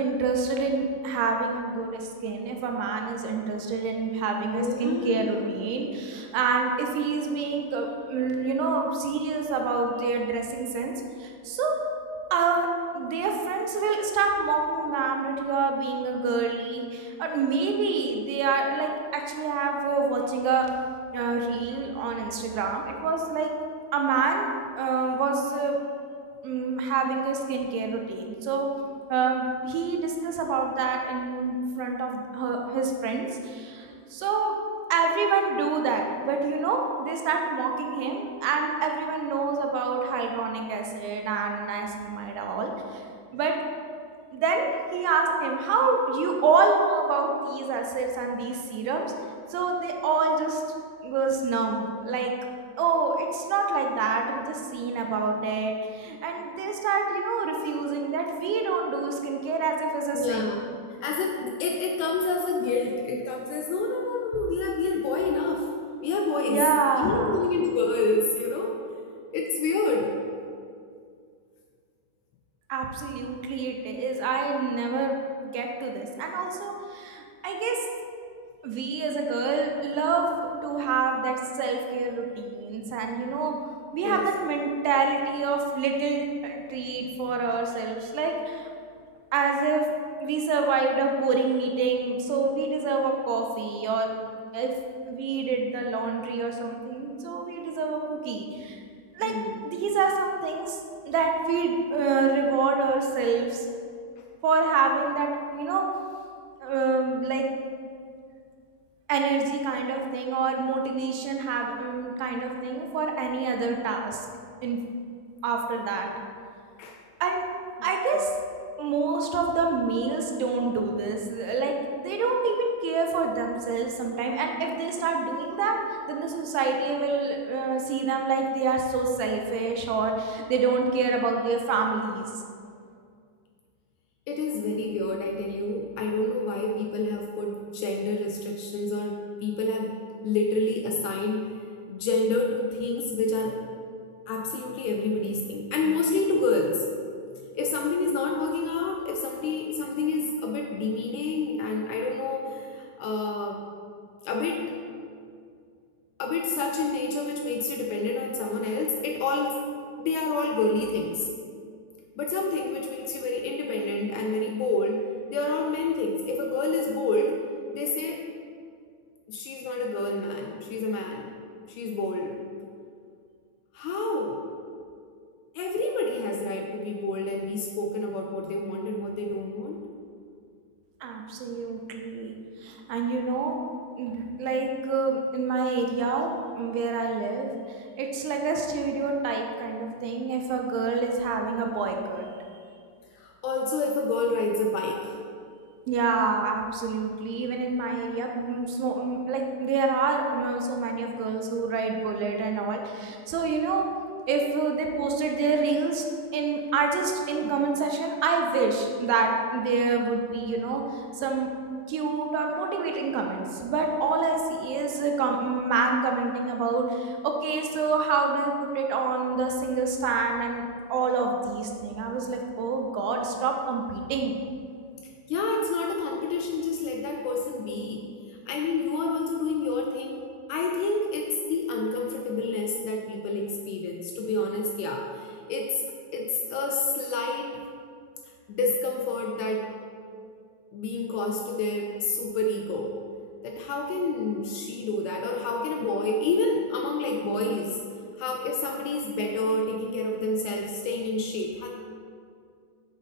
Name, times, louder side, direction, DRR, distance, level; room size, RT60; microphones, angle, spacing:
voice 1, 0.0-10.9 11.2-11.8 12.3-12.7 12.9-20.7 21.1-23.5 23.9-24.5 24.8-25.8 26.4-34.6 34.9-43.0 43.3-43.5 44.3-49.1 49.5-50.6 51.0-52.3 52.8-60.5 66.5-67.4 72.7-75.2 75.4-77.8 78.6-83.5 83.9-88.7 89.3-89.9 90.2-94.1 94.5-94.7 95.1-98.8 99.1-99.4 99.6-100.8 101.1-103.7 104.4-105.9 106.6-107.5 109.1-114.2 114.6-114.8 115.4-116.1 117.2-117.4 117.8-118.3 118.8-125.8 126.1-132.3 181.0-182.4 182.6-183.6 184.0-192.3 195.9-203.9 204.3-206.1 206.3-211.5 211.9-224.4, right 4 dB, 90° right, 3 dB, 2.9 m, -27 dB
voice 2, 4.5-5.5 60.1-60.7 61.0-65.7 66.0-66.6 67.0-68.8 69.3-70.1 82.4-82.5 84.0-84.2 99.2-99.5 116.8-117.0 117.8-117.9 134.3-140.0 140.2-141.5 141.9-143.6 144.3-146.8 147.5-153.6 154.2-154.8 156.2-159.6 160.0-161.3 162.2-167.4 167.7-168.2 169.3-171.3 171.7-172.4 173.7-174.4 175.6-179.8 193.2-195.2 204.1-204.2 225.3-228.0 228.3-230.2 230.5-235.8 236.1-237.5 238.5-239.7 240.7-243.0 243.4-247.8 248.2-251.7, left 3 dB, 85° left, 1 dB, 2.3 m, -28 dB
6.3 x 5.1 x 3.9 m, 2.2 s
omnidirectional pair, 5.2 m